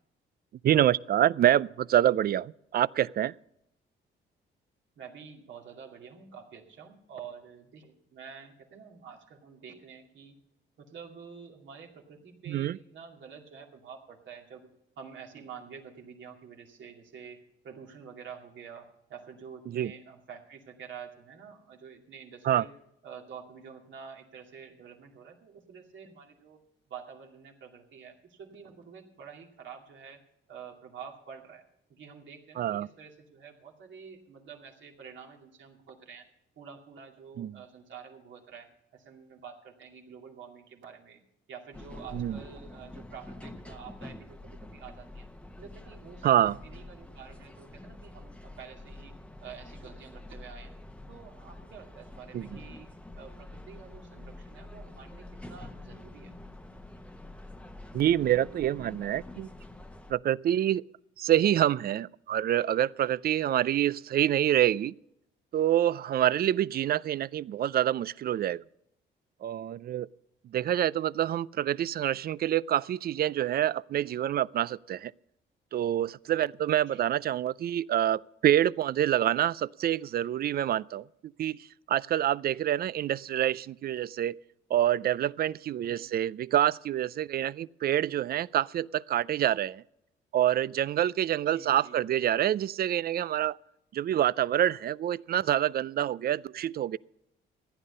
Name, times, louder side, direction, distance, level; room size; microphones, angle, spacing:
voice 1, 0.6-3.3 12.5-12.8 19.7-19.9 22.5-22.6 32.6-32.9 37.4-37.5 42.1-42.4 46.2-46.6 52.3-52.5 57.9-59.5 60.1-60.8 61.2-64.9 65.5-68.6 69.4-70.1 70.4-75.1 75.7-84.4 84.7-89.8 90.3-93.6 93.9-97.0, right 11 dB, 50° right, 0.4 m, -27 dB
voice 2, 5.0-10.4 10.8-14.7 15.0-22.7 23.0-26.6 26.9-30.2 30.5-31.6 31.9-36.3 36.6-41.2 41.5-45.3 45.6-49.1 49.4-50.7 51.1-52.9 53.2-56.3 76.9-77.1 85.8-86.1 91.5-92.1, right 7 dB, 70° right, 2.5 m, -48 dB
sound 1, 41.7-60.1, left 1 dB, 5° left, 0.9 m, -47 dB
15.0 x 10.0 x 5.4 m
cardioid pair, 90°, 20 cm